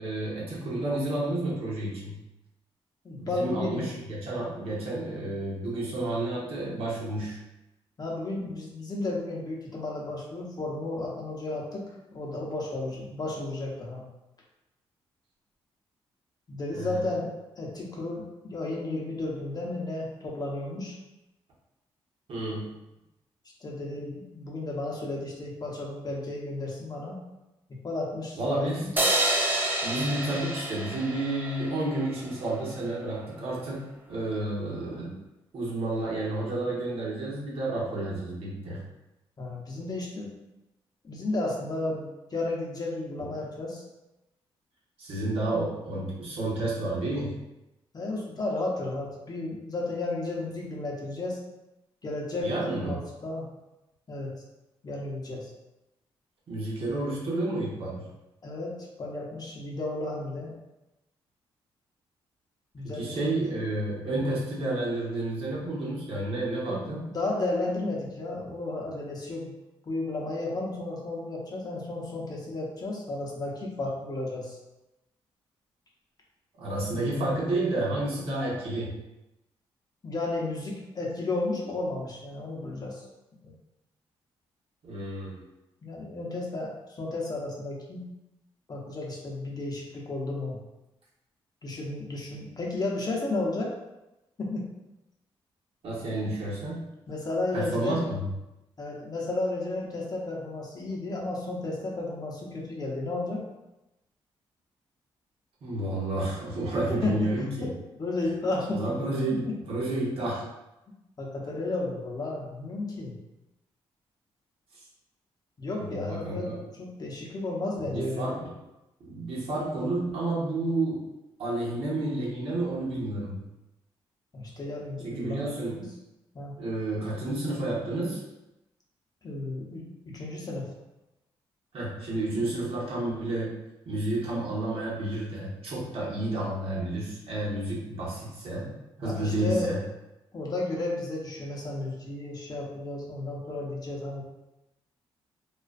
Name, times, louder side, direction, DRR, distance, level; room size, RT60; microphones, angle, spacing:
voice 1, 0.0-2.2 3.2-7.4 16.7-17.1 22.3-22.7 28.4-29.0 29.8-35.1 35.5-38.8 45.0-47.3 52.4-53.0 56.5-58.1 62.9-67.0 76.6-78.9 84.8-85.4 95.8-96.8 97.5-98.3 105.6-107.7 108.7-110.4 114.7-114.9 115.8-116.6 117.8-118.5 119.0-121.1 121.4-123.4 125.0-125.8 126.6-128.2 131.7-133.5 133.9-139.8, right 2 dB, 70° right, -5 dB, 0.9 m, -31 dB
voice 2, 3.0-3.9 8.0-11.9 12.1-14.0 16.5-17.3 17.6-21.0 23.6-27.2 27.8-28.9 39.4-40.4 41.0-43.8 47.9-51.4 52.0-52.5 52.8-53.5 54.1-54.3 54.8-55.5 58.4-60.6 62.7-63.4 66.7-69.5 69.9-74.6 80.0-83.0 83.4-83.5 85.8-88.1 88.7-90.6 91.6-93.7 94.4-94.7 97.1-98.0 98.8-103.4 107.0-107.3 107.6-107.7 108.0-108.8 109.4-109.5 111.2-113.1 115.6-118.5 124.3-125.9 126.3-126.5 129.2-130.7 139.0-139.7 140.3-144.2, left 2 dB, 40° left, -2 dB, 0.7 m, -33 dB
sound 1, 29.0-32.3, right 1 dB, 20° right, 0.5 m, -28 dB
2.4 x 2.3 x 2.4 m, 0.95 s
cardioid pair, 70°, 10 cm